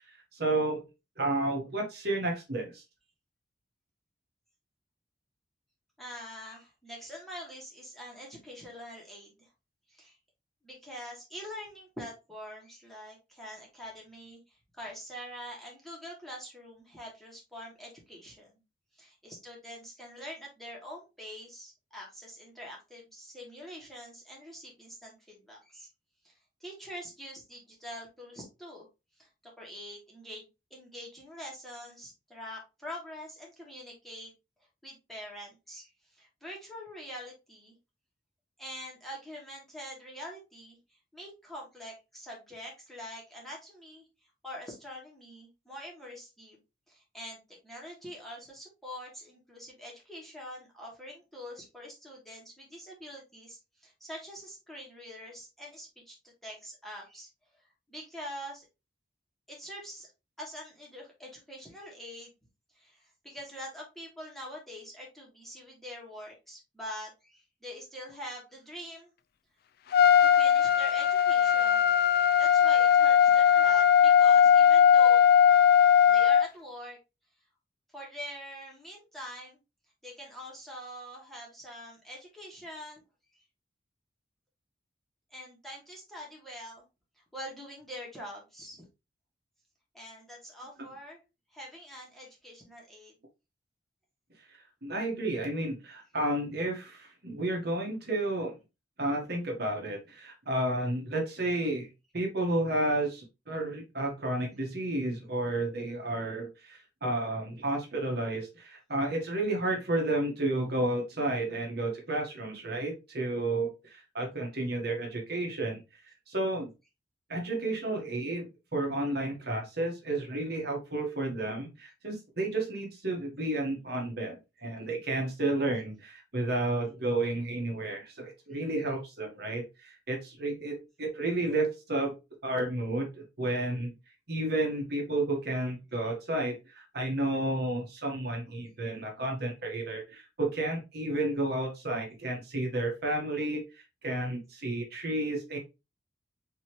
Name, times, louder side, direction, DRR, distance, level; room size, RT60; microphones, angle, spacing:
voice 1, 0.4-0.8 1.2-2.8 94.8-98.5 99.0-101.9 102.1-115.8 116.3-116.7 117.3-132.1 132.4-133.9 134.3-143.6 144.0-145.6, right 2 dB, 55° right, 1 dB, 1.4 m, -31 dB
voice 2, 6.0-9.5 9.9-10.2 10.6-18.6 18.9-25.9 26.2-26.3 26.6-28.9 29.2-34.3 34.8-37.7 38.6-40.8 41.1-44.0 44.4-46.6 46.9-56.2 56.4-57.3 57.9-58.7 59.5-60.1 60.4-62.3 62.7-69.1 70.2-71.9 72.4-75.2 76.1-77.0 77.9-79.6 80.0-83.0 83.3-83.4 85.3-86.8 87.3-88.8 89.9-91.2 91.5-93.1, equal, ahead, -3 dB, 1.6 m, -45 dB
Trumpet, 69.9-76.4, left 8 dB, 55° left, 0.3 m, -20 dB
5.4 x 3.0 x 3.0 m, 0.26 s
head